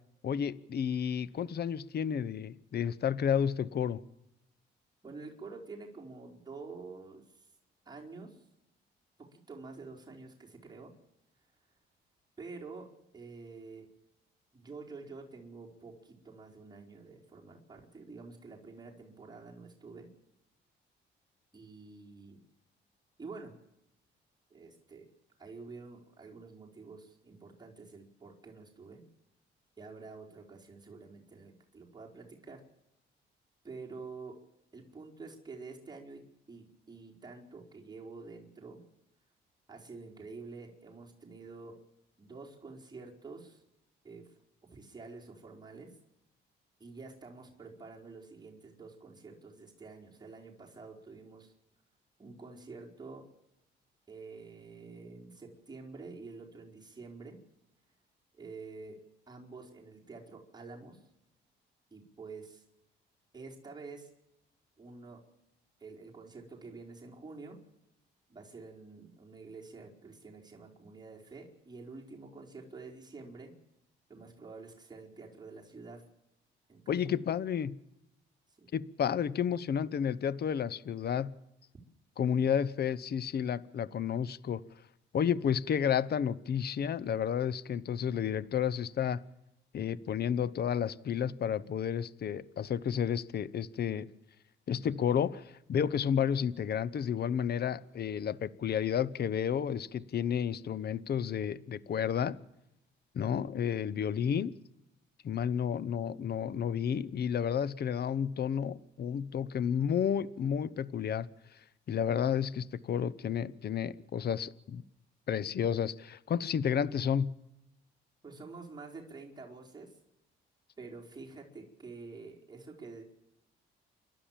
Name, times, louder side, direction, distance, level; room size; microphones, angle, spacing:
voice 1, 0.2-4.0 76.9-77.8 78.7-81.3 82.2-84.6 85.1-89.2 89.7-94.1 94.7-102.4 103.1-104.5 105.2-111.3 111.9-114.8 115.3-117.3, left 8 dB, 55° left, 0.9 m, -31 dB
voice 2, 5.0-7.5 7.8-8.4 9.3-10.9 12.4-13.9 14.5-20.1 21.5-22.4 23.2-23.6 24.5-25.1 25.4-29.0 29.8-32.6 33.6-34.4 34.7-36.2 36.5-38.8 39.7-41.8 42.2-43.6 44.0-44.4 44.7-46.0 46.8-51.5 52.2-53.3 54.1-57.4 58.4-59.0 59.3-61.0 61.9-62.6 63.3-64.1 64.8-65.2 65.8-67.6 68.3-73.5 74.1-76.0 76.7-77.2 78.6-78.7 118.2-120.0 120.8-123.0, right 4 dB, 20° right, 4.6 m, -48 dB
29.0 x 12.0 x 7.4 m
cardioid pair, 90°, 20 cm